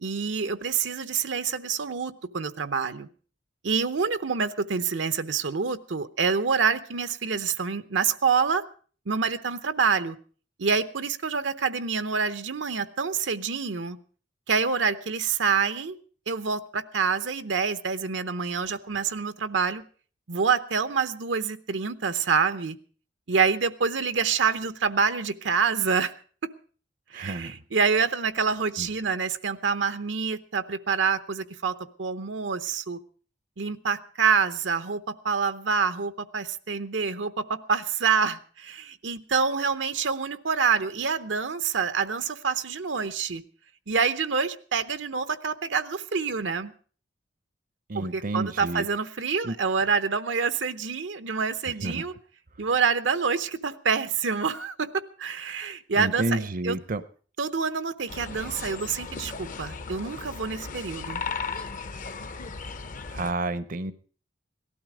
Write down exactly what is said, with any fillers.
E eu preciso de silêncio absoluto quando eu trabalho. E o único momento que eu tenho de silêncio absoluto é o horário que minhas filhas estão em na escola, meu marido está no trabalho. E aí por isso que eu jogo a academia no horário de manhã tão cedinho, que aí é o horário que eles saem, eu volto para casa e dez, dez e meia da manhã eu já começo no meu trabalho, vou até umas duas e trinta, sabe. E aí depois eu ligo a chave do trabalho de casa, e aí eu entro naquela rotina, né, esquentar a marmita, preparar a coisa que falta para o almoço, limpar a casa, roupa para lavar, roupa para estender, roupa para passar. Então realmente é o único horário. E a dança a dança eu faço de noite. E aí de noite pega de novo aquela pegada do frio, né. Porque quando tá Entendi. fazendo frio, En é o horário da manhã cedinho de manhã cedinho, e o horário da noite que tá péssimo. E a dança Entendi, eu então todo ano eu notei que a dança eu dou sempre desculpa, eu nunca vou nesse período. Ah, enten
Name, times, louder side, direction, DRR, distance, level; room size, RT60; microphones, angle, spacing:
voice 1, 0.0-3.1 3.6-8.6 9.1-10.2 10.6-14.0 14.5-16.0 16.3-19.8 20.3-22.8 23.3-26.1 27.1-33.0 33.6-43.4 43.9-46.7 47.9-52.1 52.6-56.8 57.4-61.2, right 5 dB, 85° right, 11 dB, 0.8 m, -27 dB
voice 2, 27.1-27.5 28.8-28.9 47.9-48.8 49.4-49.5 51.7-52.1 56.0-57.0 63.1-63.9, right 2 dB, 50° right, 14 dB, 0.6 m, -30 dB
sound 1, 58.1-63.3, left 4 dB, 45° left, 0.7 m, -36 dB
17.5 x 12.5 x 4.9 m, 0.42 s
head